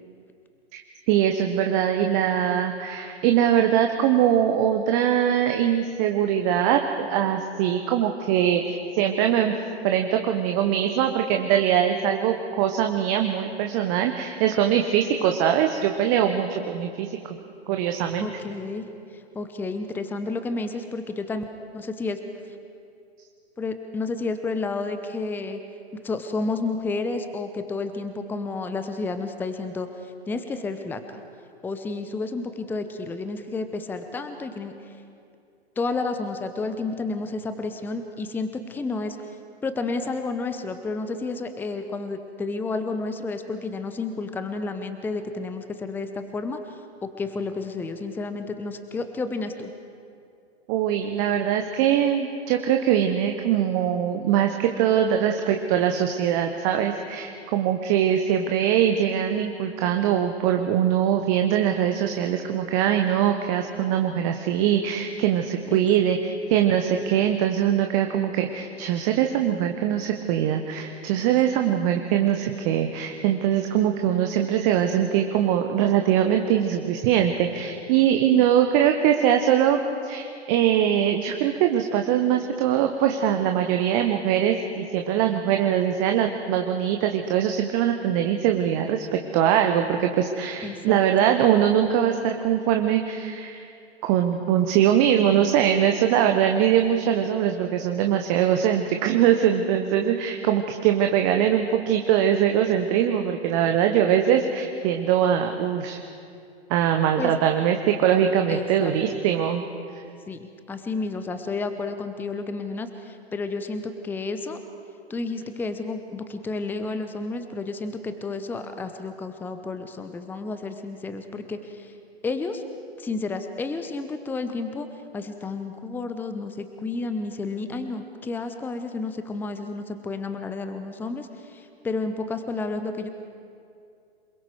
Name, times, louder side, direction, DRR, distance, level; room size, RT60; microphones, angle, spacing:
voice 1, 1.1-9.6 9.8-17.2 17.7-18.3 50.7-93.7 94.0-106.0 106.7-109.6, right 9 dB, 30° right, 5 dB, 1.1 m, -22 dB
voice 2, 18.2-18.9 19.1-21.4 21.7-22.2 23.6-25.6 25.9-31.2 31.6-34.9 35.8-39.2 39.6-49.7 65.7-65.8 78.4-78.5 90.6-91.3 107.2-107.3 108.5-109.2 110.3-114.6 115.1-121.9 122.2-122.6 123.0-124.9 125.1-133.1, left 3 dB, 5° left, 8 dB, 0.8 m, -31 dB
27.5 x 21.5 x 4.8 m, 2.5 s
figure-of-eight pair, 115°, 33 cm